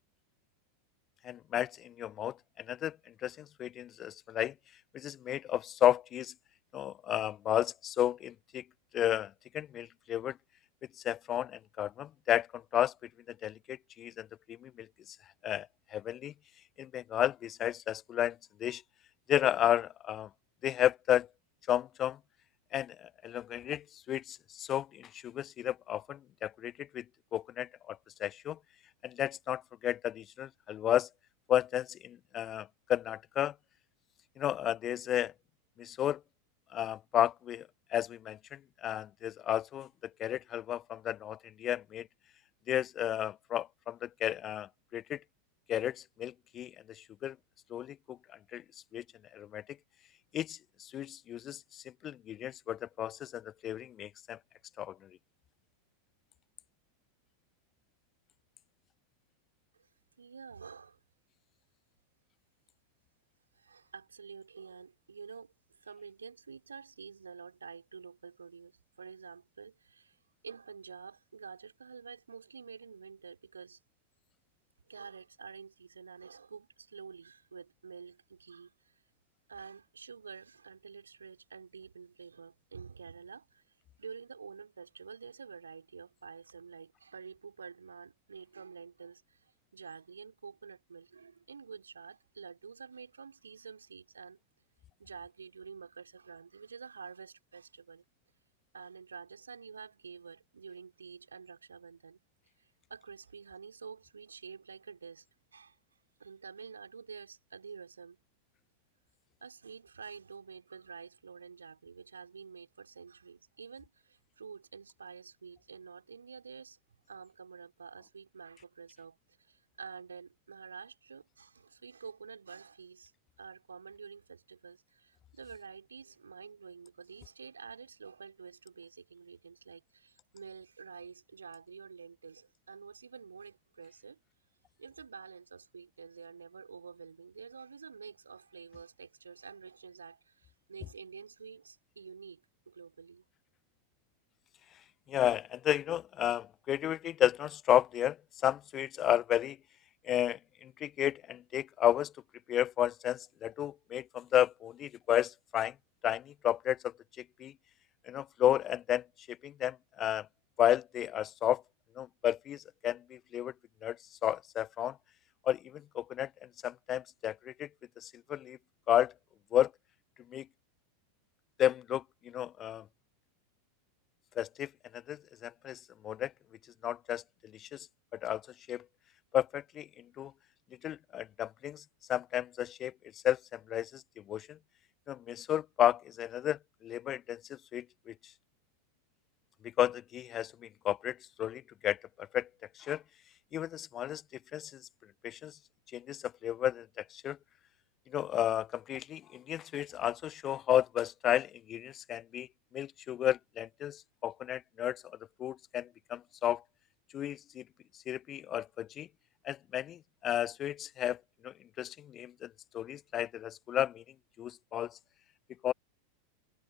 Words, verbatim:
and melts in your mouth. Another interesting sweet is rasmalai, which is made of soft cheese, you know, uh, balls soaked in thick, uh, thickened milk flavored with saffron and cardamom. That contrast between the delicate cheese and the creamy milk is uh, heavenly. In Bengal, besides rasgulla and sandesh, there are uh, they have the chom chom and uh, elongated sweets soaked in sugar syrup, often decorated with coconut or pistachio. And let's not forget the regional halwas. For instance, in uh, Karnataka, you know, uh, there's a Mysore uh, park, we, as we mentioned. Uh, there's also the carrot halwa from the North India made. There's uh, from, from the ca- uh, grated carrots, milk, ghee, and the sugar slowly cooked until it's rich and aromatic. Each sweet uses simple ingredients, but the process and the flavoring makes them extraordinary. Yeah, absolutely. And you know, some Indian sweets are seasonal or tied to local produce. For example, in Punjab, gajar ka halwa is mostly made in winter because carrots are in season and it's cooked slowly with milk, ghee, and sugar until it's rich and deep in flavor. In Kerala, during the Onam festival, there's a variety of payasam like paripu pardman made from lentils, jaggery, and coconut milk. In Gujarat, laddus are made from sesame seeds and jaggery during Makar Sankranti, which is a harvest festival. And in Rajasthan, you have Gevar during Tej and Raksha Bandhan, a crispy honey-soaked sweet shaped like a disc. In Tamil Nadu, there's Adhirasam, a sweet fried dough made with rice flour and jaggery, which has been made for centuries. Even fruits inspire sweets. In North India, there's Aam ka murabba, a sweet mango preserve. And in Maharashtra, sweet coconut burfis are common during festivals. The variety is mind blowing because each state adds its local twist to basic ingredients like milk, rice, jaggery, or lentils. And what's even more impressive is the balance of sweetness. They are never overwhelming. There's always a mix of flavors, textures, and richness that makes Indian sweets unique globally. Yeah, and the you know um, creativity does not stop there. Some sweets are very uh, intricate and take hours to prepare. For instance, laddu made from the bundi requires frying tiny droplets of the chickpea, you know, flour and then shaping them uh, while they are soft. You know, burfis can be flavored with nuts, sa- saffron, or even coconut, and sometimes decorated with a silver leaf called work to make them look, you know. Uh, festive. Another example is modak, which is not just delicious but also shaped perfectly into little uh, dumplings. Sometimes the shape itself symbolizes devotion. You know, Mysore pak is another labor-intensive sweet, which because the ghee has to be incorporated slowly to get the perfect texture. Even the smallest difference in preparation changes the flavor and the texture you know, uh, completely. Indian sweets also show how versatile ingredients can be. Milk, sugar, lentils, coconut, nuts, or the fruits can become soft, chewy, syrupy, syrupy or fudgy. And many uh, sweets have you know interesting names and stories like the rasgulla, meaning juice balls, because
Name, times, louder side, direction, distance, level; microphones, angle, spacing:
voice 1, 1.2-3.0 3.2-4.5 4.9-6.3 6.7-8.6 8.9-10.4 11.0-12.9 13.3-15.2 15.4-16.3 16.8-18.8 19.3-20.3 20.6-21.3 21.7-22.2 22.7-27.0 27.3-28.6 29.0-31.1 31.5-33.5 34.4-35.3 35.8-36.2 36.7-39.9 40.2-42.1 42.7-45.2 45.7-47.4 47.7-48.2 48.5-48.6 48.9-49.0 49.3-49.6 50.3-54.4 54.8-54.9 145.1-148.2 148.4-149.6 150.0-152.1 152.5-155.7 156.0-157.5 158.1-160.3 160.6-161.6 162.0-163.5 163.8-165.0 165.5-166.3 166.6-167.7 168.0-168.6 168.9-169.1 169.5-169.7 170.3-170.5 171.6-172.8 174.4-176.3 176.8-177.2 177.5-177.9 178.1-178.4 178.7-178.8 179.3-180.3 180.8-181.8 182.1-184.6 185.1-188.1 189.6-192.5 192.8-193.0 193.5-194.2 194.5-194.8 195.2-195.6 195.9-197.4 198.1-202.5 202.7-206.6 207.1-207.6 208.1-209.1 209.4-214.0 214.4-215.0 215.6-215.7, left 11 dB, 30° left, 0.9 m, -32 dB
voice 2, 60.2-61.0 63.5-70.2 70.4-73.8 74.9-78.9 79.5-83.6 84.0-94.4 95.0-98.0 98.7-102.2 102.9-105.3 105.5-105.8 106.2-108.2 109.4-116.8 117.1-123.1 123.4-134.2 134.8-143.3, right 6 dB, 75° right, 4.9 m, -49 dB
figure-of-eight pair, 90°, 0 cm